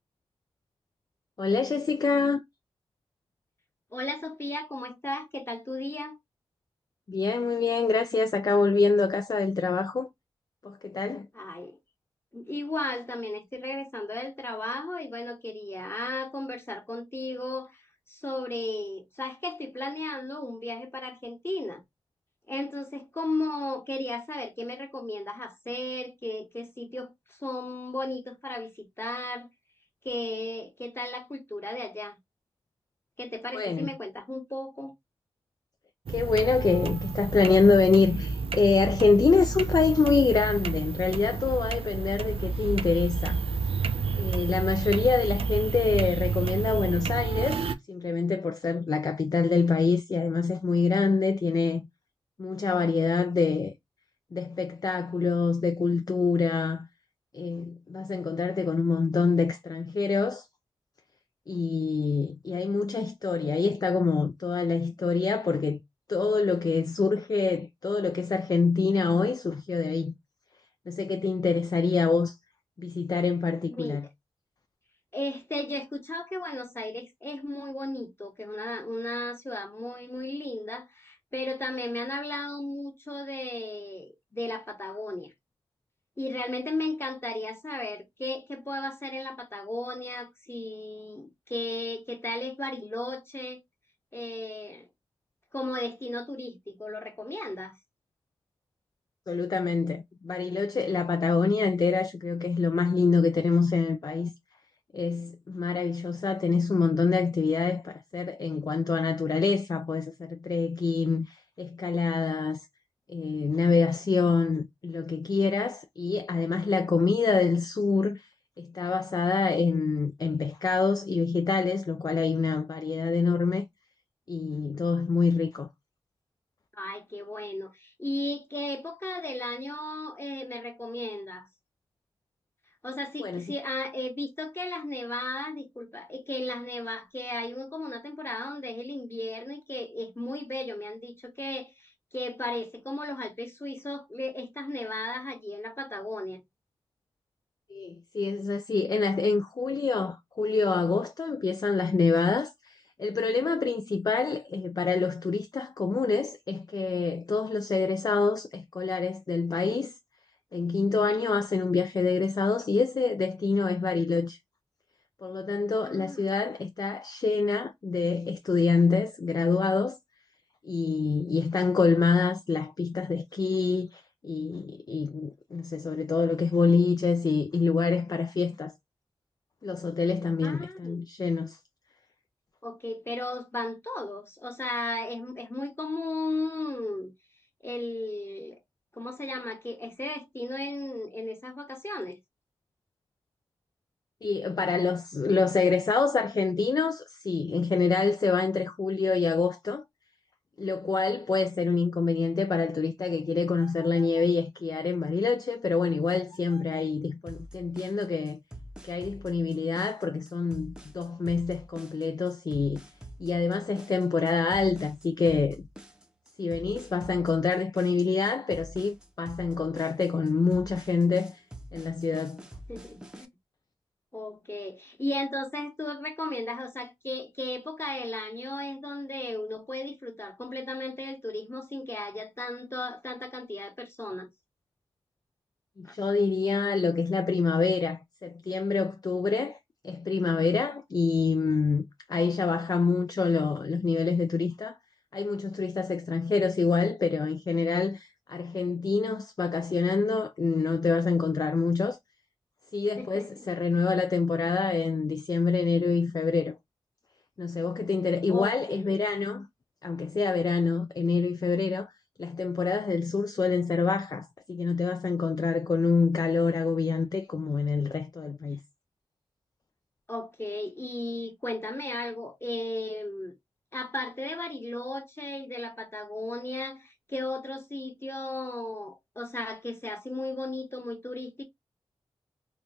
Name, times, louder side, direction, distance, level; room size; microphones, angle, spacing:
voice 1, 1.4-2.4 7.1-10.1 10.6-11.3 33.5-33.9 36.1-43.4 44.1-51.8 52.4-53.7 54.3-56.9 57.3-60.5 61.5-65.8 66.1-70.1 70.9-72.4 72.8-74.1 99.3-104.3 104.9-112.7 113.1-118.3 118.6-123.7 124.3-125.7 133.2-133.5 147.7-159.9 160.5-164.4 165.2-170.0 170.6-178.7 179.6-181.6 194.2-199.8 200.6-208.4 208.8-212.8 213.2-215.7 216.4-221.4 221.7-222.4 235.8-239.6 239.8-244.8 245.1-252.0 252.7-256.6 257.4-259.5 259.8-261.9 262.2-268.6, left 4 dB, 40° left, 0.4 m, -26 dB
voice 2, 3.9-6.1 11.3-11.8 12.3-17.7 18.1-21.8 22.5-29.5 30.0-32.2 33.2-34.9 73.7-74.0 75.1-85.3 86.2-93.6 94.1-94.9 95.5-97.7 126.8-131.5 132.8-146.4 165.8-166.2 180.4-181.0 182.6-187.1 187.6-188.6 189.0-192.2 222.7-223.3 224.1-234.3 235.8-235.9 253.0-253.5 258.3-259.0 270.1-273.3 273.7-281.4, left 2 dB, 25° left, 1.2 m, -35 dB
sound 1, 36.1-47.7, right 4 dB, 65° right, 0.4 m, -30 dB
Fx Bocina, 203.6-204.4 206.0-207.0, right 3 dB, 75° left, 0.9 m, -53 dB
sound 2, 207.3-223.3, right 1 dB, 10° right, 0.7 m, -46 dB
3.0 x 2.2 x 2.6 m
cardioid pair, 40°, 10 cm